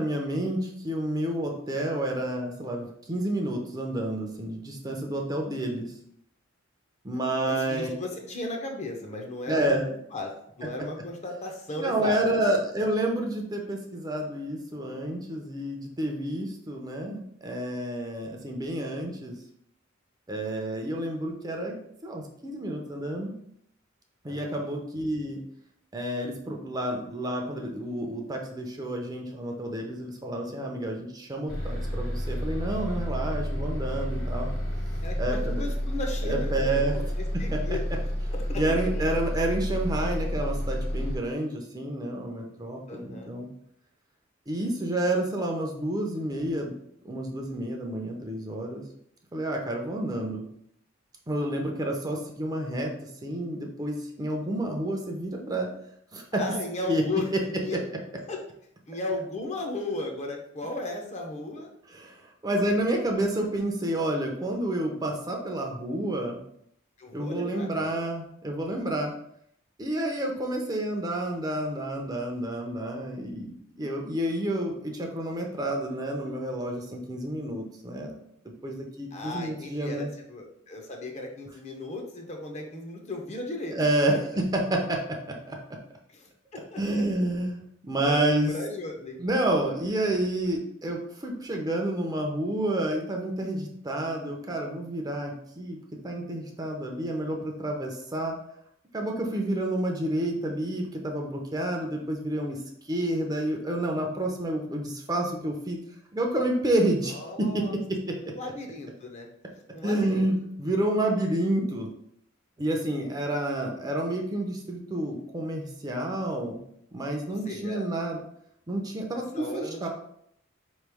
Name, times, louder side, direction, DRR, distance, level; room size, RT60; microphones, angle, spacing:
voice 1, 0.0-5.9 7.0-7.9 9.5-9.8 11.8-19.4 20.3-21.8 22.0-23.4 24.2-25.4 25.9-34.5 35.2-35.6 36.2-37.0 37.5-37.6 38.5-43.5 44.5-46.7 47.0-48.8 49.3-50.5 51.3-55.7 56.1-56.4 56.9-57.0 57.3-57.4 61.9-66.4 67.1-69.1 69.8-78.2 78.6-80.1 83.7-85.0 85.5-85.6 86.8-88.5 89.2-95.8 96.0-98.4 98.9-102.6 102.9-105.8 106.1-108.0 109.8-111.9 112.6-116.6 116.9-118.2 118.7-119.9, right 1 dB, 20° right, 1 dB, 0.6 m, -29 dB
voice 2, 7.4-12.5 24.3-24.7 35.0-37.8 38.4-39.0 42.9-43.4 56.4-57.8 58.1-58.4 58.9-61.7 67.0-68.0 79.1-84.2 86.1-87.0 88.1-89.2 107.1-107.8 108.2-109.3 109.7-110.3 117.3-117.8 119.3-119.9, left 2 dB, 35° left, 2 dB, 0.7 m, -36 dB
Bus, 31.5-41.2, equal, 50° left, 1.2 m, -30 dB
4.3 x 3.1 x 3.4 m, 0.71 s
head